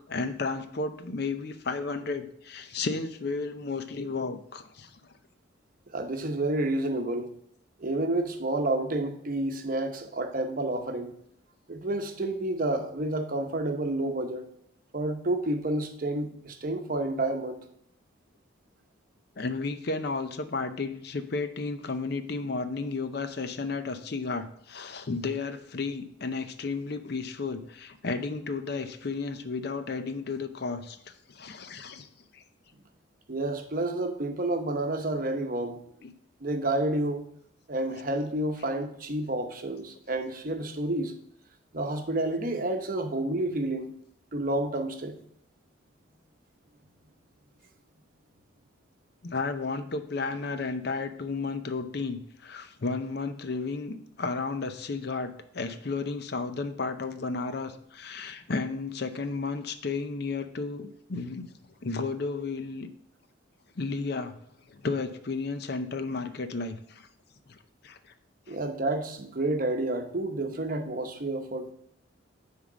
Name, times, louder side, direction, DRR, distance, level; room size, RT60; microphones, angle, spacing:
voice 1, 0.1-4.9 19.4-32.1 32.3-32.4 36.0-36.1 49.2-61.5 61.8-62.9 63.8-64.3 64.7-67.1 67.5-68.0 68.5-68.6, left 4 dB, 55° left, 9 dB, 0.6 m, -33 dB
voice 2, 5.9-7.3 7.8-11.1 11.7-14.5 14.9-17.6 33.3-35.8 36.4-37.3 37.7-41.1 41.7-43.9 44.3-45.2 68.5-71.7, right 2 dB, 45° right, 6 dB, 0.9 m, -30 dB
9.9 x 3.6 x 6.1 m, 0.69 s
head